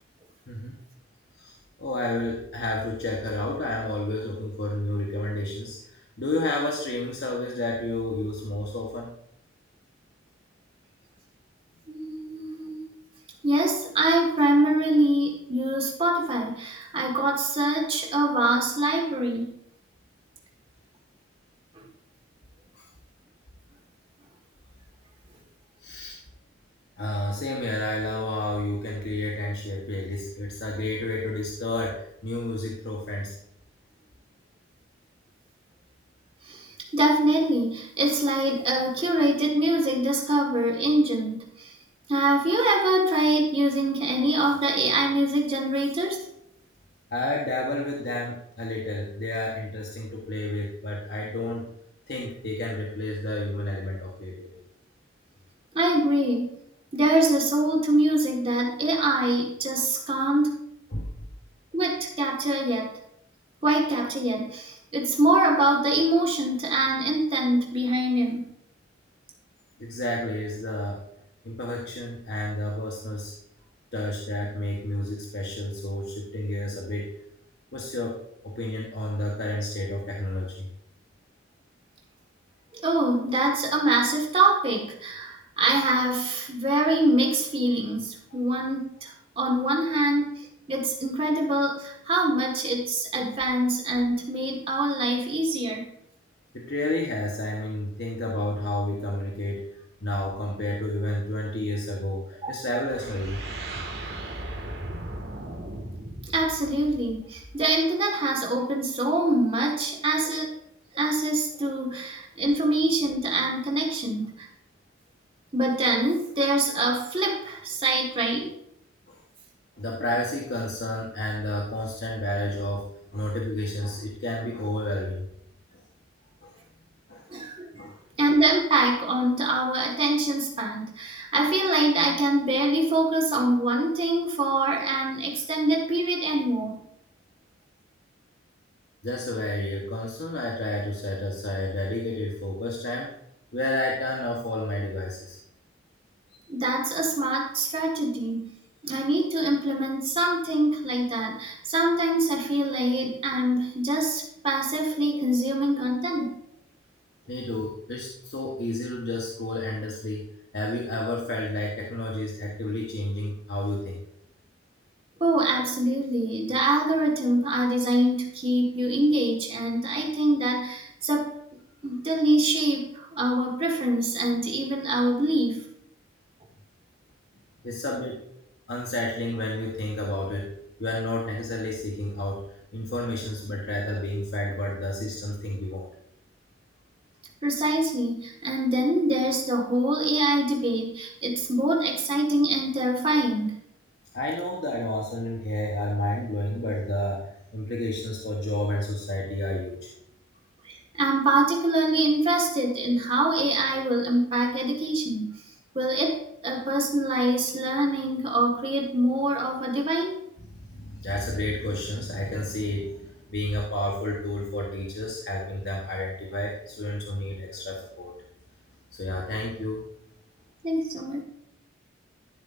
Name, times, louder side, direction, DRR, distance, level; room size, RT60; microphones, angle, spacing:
voice 1, 0.5-0.8 1.3-9.1 22.7-22.9 25.8-26.2 27.0-33.3 47.1-51.6 52.1-54.5 60.9-61.3 69.8-71.0 71.4-73.3 73.9-77.1 77.7-78.1 78.4-80.7 96.5-103.4 119.1-119.2 119.8-125.3 125.7-125.8 126.4-126.5 127.1-127.2 127.8-128.0 139.0-143.1 143.5-145.4 157.3-160.2 160.5-164.0 177.6-178.2 178.7-180.5 180.8-182.4 182.7-185.8 194.1-199.9 210.4-218.1 218.9-219.8, left 1 dB, 60° left, -2 dB, 1.1 m, -30 dB
voice 2, 11.9-12.8 13.4-19.5 21.8-21.9 36.4-36.7 36.9-41.7 42.1-46.2 55.7-56.5 56.9-60.6 61.7-62.9 63.6-68.4 82.8-90.3 90.7-95.8 106.3-110.5 110.9-114.5 115.5-118.5 127.3-127.8 128.2-136.8 146.5-148.5 148.8-156.3 165.2-171.3 171.8-175.6 187.4-193.5 200.6-205.3 205.7-210.2 220.6-221.2, right 1 dB, 30° right, 0 dB, 1.6 m, -24 dB
sound 1, 102.9-107.7, right 1 dB, 60° right, 1.8 m, -37 dB
13.0 x 7.2 x 2.5 m, 0.74 s
head